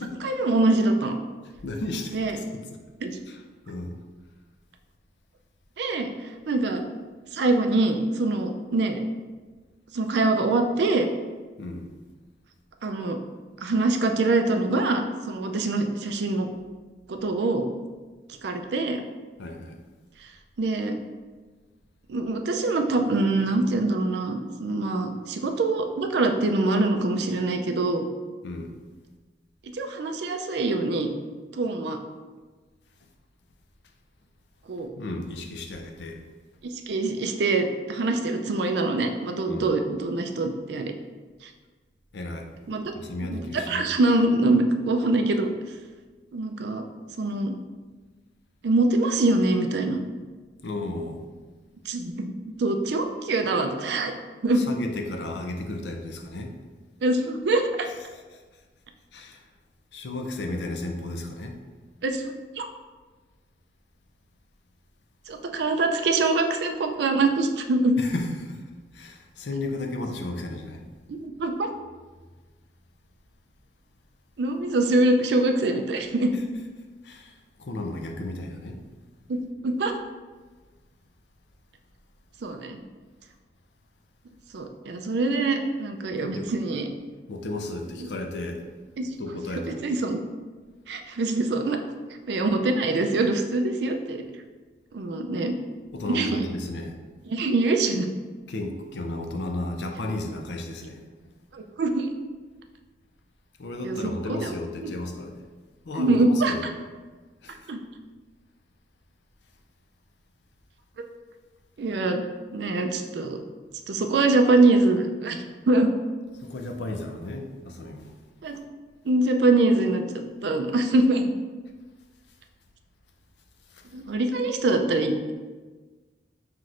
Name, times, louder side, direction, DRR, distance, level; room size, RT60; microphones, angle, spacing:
voice 1, 0.2-1.2 2.1-2.4 3.0-3.2 5.8-6.1 6.5-6.8 7.3-9.0 9.9-11.1 12.8-13.2 13.6-16.5 17.1-17.7 18.4-19.0 20.6-20.9 22.1-28.1 29.7-31.1 31.5-32.0 34.7-35.0 36.6-40.9 41.4-41.5 42.7-42.8 43.3-45.5 46.3-46.8 47.2-47.5 48.6-50.0 51.9-52.3 52.6-54.1 54.4-54.6 57.0-57.9 62.0-62.7 65.3-68.0 71.1-71.7 74.4-76.3 79.3-79.9 82.4-82.8 84.5-86.9 88.0-88.1 89.0-89.1 89.8-90.2 90.9-91.8 92.3-94.2 94.9-95.5 96.1-96.4 97.3-98.1 101.5-102.1 103.8-104.5 104.8-104.9 106.0-106.7 107.5-107.8 111.8-112.2 112.5-113.4 113.9-115.9 118.4-118.6 119.0-120.0 120.4-121.3 123.9-125.4, right 2 dB, 65° right, 5 dB, 0.4 m, -24 dB
voice 2, 1.6-2.4 3.3-4.0 11.6-11.9 19.4-19.8 28.4-28.8 35.0-36.2 39.5-39.7 42.1-42.5 42.9-43.9 50.6-51.2 54.6-56.5 58.1-58.4 59.1-59.4 59.9-61.6 68.0-68.6 68.9-70.8 77.0-78.8 86.3-86.5 87.3-88.6 89.2-89.8 95.9-97.0 98.5-101.0 103.6-105.5 105.8-106.7 107.4-107.7 116.4-118.1 123.7-123.8, left 2 dB, 70° left, 3 dB, 0.5 m, -34 dB
5.8 x 3.0 x 2.5 m, 1.3 s
head